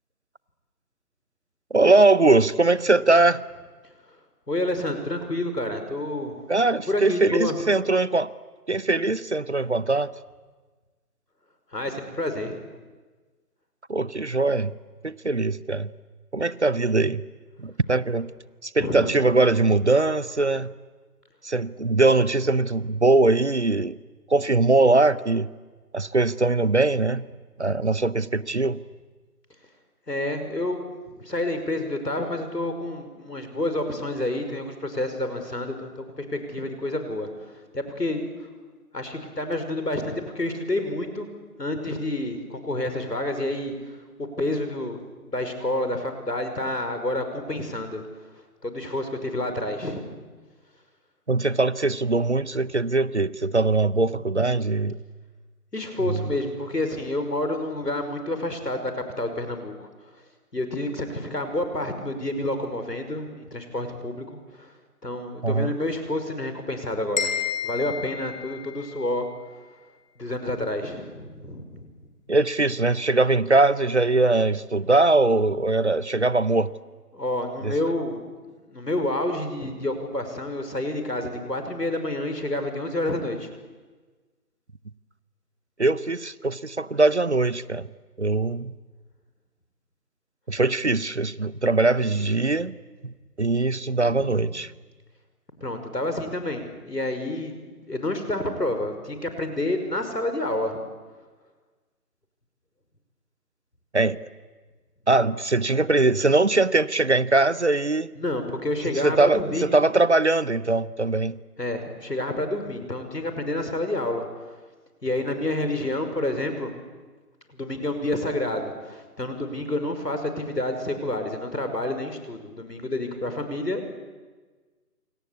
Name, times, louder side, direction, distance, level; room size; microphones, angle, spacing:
voice 1, 1.7-3.4 6.5-8.3 8.7-10.1 13.9-14.7 15.0-15.9 16.3-17.2 17.6-18.3 18.6-20.7 21.4-24.0 24.3-25.5 25.9-27.3 27.6-28.8 51.3-55.0 56.0-56.2 65.4-65.7 72.3-76.7 77.6-77.7 85.8-87.9 88.2-88.7 90.5-92.8 93.0-93.1 93.4-94.7 103.9-104.2 105.1-108.1 109.0-111.4, right 2 dB, 45° right, 0.8 m, -21 dB
voice 2, 4.5-6.4 6.9-7.5 11.7-12.6 18.8-19.1 30.1-30.8 31.2-35.9 36.2-38.2 38.9-41.3 41.6-45.0 45.3-48.0 48.6-50.2 55.7-59.9 60.5-64.7 65.0-67.3 67.6-69.3 70.2-71.8 77.1-78.3 78.7-83.5 94.0-94.4 95.6-100.8 108.2-109.7 111.6-114.6 115.0-116.7 117.5-123.9, left 1 dB, 85° left, 5.6 m, -29 dB
sound 1, 67.2-69.2, left 7 dB, 30° left, 4.7 m, -31 dB
28.0 x 25.0 x 8.4 m
figure-of-eight pair, 165°, 47 cm